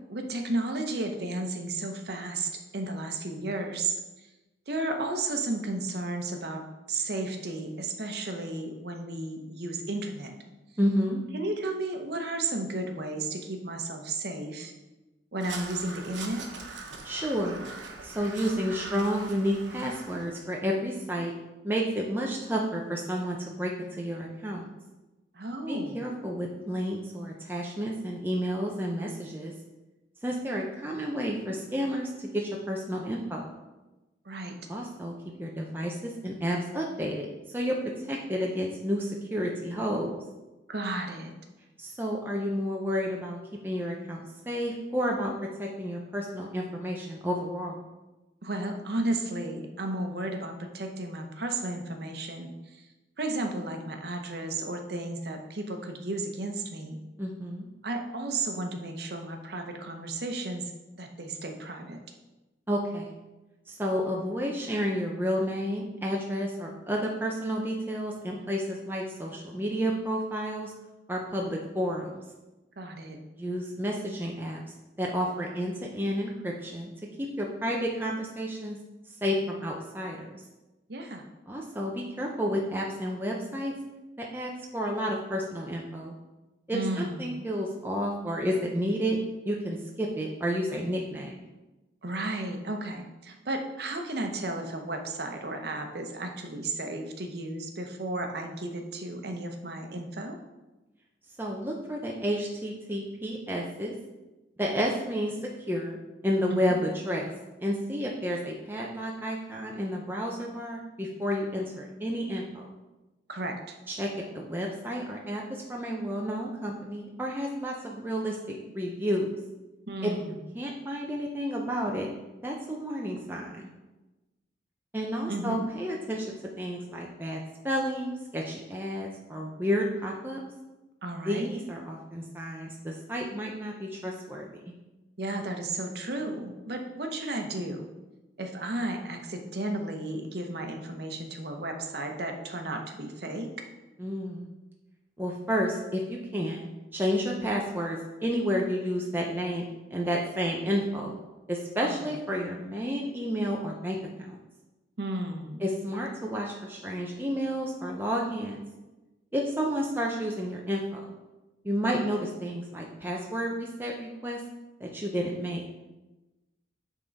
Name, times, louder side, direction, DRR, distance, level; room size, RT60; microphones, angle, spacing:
voice 1, 0.1-4.3 4.7-6.6 6.9-10.3 11.3-14.7 15.3-16.4 25.3-26.0 34.2-34.6 40.7-41.3 48.4-52.9 53.2-57.0 57.8-60.7 61.0-62.0 72.8-73.2 80.9-81.3 86.7-87.3 92.0-100.4 106.5-106.7 113.3-113.8 119.9-120.4 125.3-125.6 131.0-131.5 135.2-137.9 138.4-143.5 151.8-152.0 155.0-155.6, right 2 dB, 60° right, 4 dB, 0.8 m, -33 dB
voice 2, 10.8-11.2 17.0-17.6 18.0-21.3 21.6-24.7 25.7-29.5 30.2-33.6 34.7-35.1 35.4-37.8 38.0-40.2 41.8-45.3 45.6-47.8 57.2-57.7 62.7-63.1 63.7-70.7 71.1-72.2 73.3-74.6 75.0-76.9 77.2-78.8 79.1-80.4 81.5-83.7 84.2-86.1 86.7-91.4 101.4-103.9 104.6-105.4 105.7-107.3 107.6-112.7 113.9-119.4 120.0-120.1 120.5-122.1 122.4-123.6 124.9-130.4 131.2-134.5 144.0-144.5 145.2-149.6 149.9-151.1 151.5-154.4 155.6-158.6 159.3-161.1 161.6-164.4 164.8-165.7, equal, 10° right, -1 dB, 0.6 m, -31 dB
Crow, 15.4-20.4, right 4 dB, 85° right, 0.9 m, -42 dB
8.9 x 3.7 x 4.0 m, 1.1 s
head